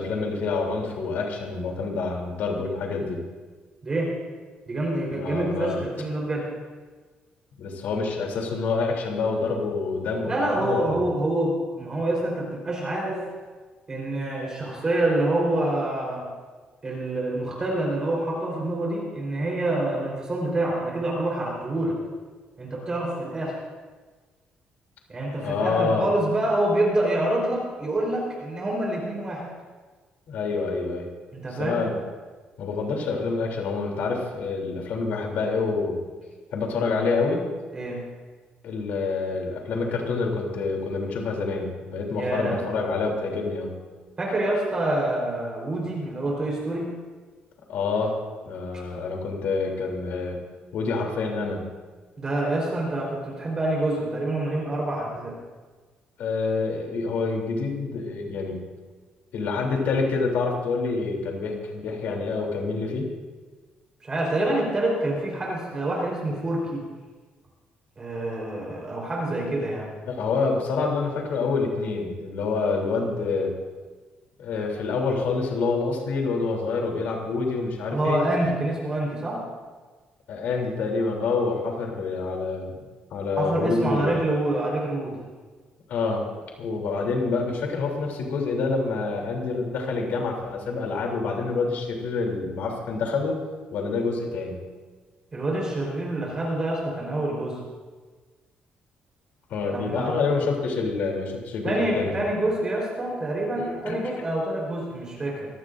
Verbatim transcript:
الافلام اللي فيها عنف واكشن معتمده على الضرب والحاجات دي. ليه؟ دي جامد جامد فشخ الفيلم ده بجد. بس هو مش اساسه ان هو اكشن بقى وضرب ودم. لا لا هو هو هو ما هو لسه انت ما بتبقاش عارف ان الشخصيه اللي هو المختله اللي هو حاطها في دماغه دي ان هي الانفصام بتاعه. ده كده يعتبر حرقهولك. انت بتعرف في الاخر، يعني انت في الاخر اه خالص بقى هو بيبدا يعرض لك يقول لك ان هما الاثنين واحد. ايوه ايوه ايوه انت بس فاهم؟ انا ما بفضلش افلام الاكشن. هم انت عارف الافلام اللي بحبها قوي وبحب اتفرج عليها قوي ايه؟ ال- الافلام الكرتون اللي كنت كنا بنشوفها زمان، بقيت مؤخرا يا بتفرج عليها وبتعجبني قوي. فاكر يا اسطى وودي اللي هو توي ستوري؟ اه آه، انا كنت كان آه، ودي حرفيا انا. ده يا اسطى انت كنت بتحب انهي جزء؟ تقريبا هم ليهم اربع اجزاء. آه، هو الجديد يعني اللي عند التالت كده، تعرف تقول لي كان بيحكي بيحكي عن ايه او كان مين اللي فيه؟ مش عارف، تقريبا التالت كان فيه حاجه اس- واحد اسمه فوركي آه، او حاجه زي كده يعني. لا هو بصراحة اللي أنا فاكره أول اتنين، اللي هو الواد آه، في الأول خالص اللي هو الأصلي، الواد وهو صغير وبيلعب بودي ومش عارف هو إيه. اندي، كان اسمه اندي صح؟ آه، أندي تقريبا، اه وحافر على على حفر اسمه على وودي. رجل وود، على رجل وود. اه وبعدين بقى مش فاكر هو في نفس الجزء ده لما أندي دخل الجامعة في حساب ألعاب، وبعدين الواد الشرير المعفن دخله، ولا ده جزء تاني؟ الواد الشرير اللي خده ده يا اسطى كان اول جزء. اه يبقى أنا تقريبا لما ما شفتش ال- ما شفتش الجزء تاني التاني. تاني جزء يا اسطى تقريبا، تاني جزء او تالت جزء مش فاكر.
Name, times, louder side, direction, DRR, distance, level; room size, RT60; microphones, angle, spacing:
voice 1, 0.0-3.2 5.1-5.8 7.6-11.1 25.4-26.1 30.3-31.1 31.5-32.0 32.6-36.1 36.5-37.5 38.6-43.8 47.7-48.2 48.4-50.4 50.7-51.7 56.2-58.6 59.3-63.1 70.1-73.5 74.4-78.2 80.3-82.8 83.1-84.1 85.9-86.2 86.6-93.3 93.7-94.6 99.5-102.1 103.6-103.9, left 4 dB, 70° left, 1 dB, 3.0 m, -27 dB
voice 2, 4.7-6.5 10.3-13.2 13.9-16.2 16.8-22.0 22.6-23.6 25.1-29.5 31.3-31.8 37.7-38.0 42.1-42.6 44.2-46.9 52.2-55.4 64.0-66.8 68.0-69.9 77.9-79.4 83.4-85.2 95.3-97.6 99.7-100.2 101.6-105.5, right 1 dB, 25° right, -3 dB, 3.9 m, -26 dB
24.0 x 15.5 x 2.5 m, 1.4 s
cardioid pair, 160°, 3 cm